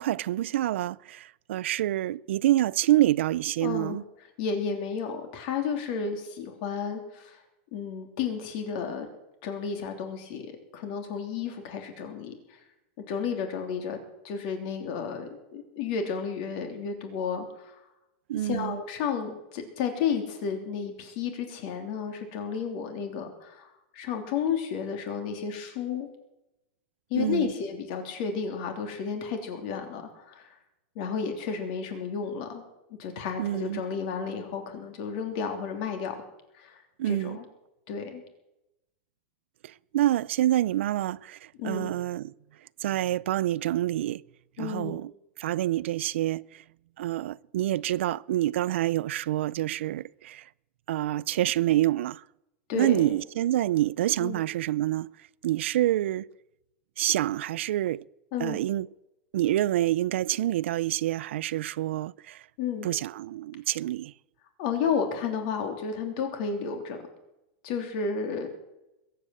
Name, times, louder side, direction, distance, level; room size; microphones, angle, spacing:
voice 1, 0.0-4.0 18.3-18.8 27.1-27.5 33.4-33.8 37.0-37.4 39.6-42.3 42.8-44.2 44.6-45.1 45.4-46.6 47.0-50.4 50.9-52.2 52.8-55.1 55.4-56.2 57.0-58.0 58.4-58.9 59.3-62.4 62.8-64.1, right 14 dB, 80° right, 0.5 m, -27 dB
voice 2, 3.6-4.0 4.4-7.4 7.7-9.1 9.4-12.3 13.1-14.0 14.2-17.7 18.4-23.7 23.9-26.1 27.1-30.5 30.9-32.6 33.0-36.2 36.6-36.8 37.0-37.4 37.9-38.2 41.6-41.9 44.6-45.0 52.7-53.2 54.2-54.4 58.3-58.6 62.6-62.9 64.6-67.0 67.6-68.5, left 6 dB, 40° left, 3.3 m, -32 dB
21.5 x 8.6 x 7.8 m
supercardioid pair, 180°, 6 cm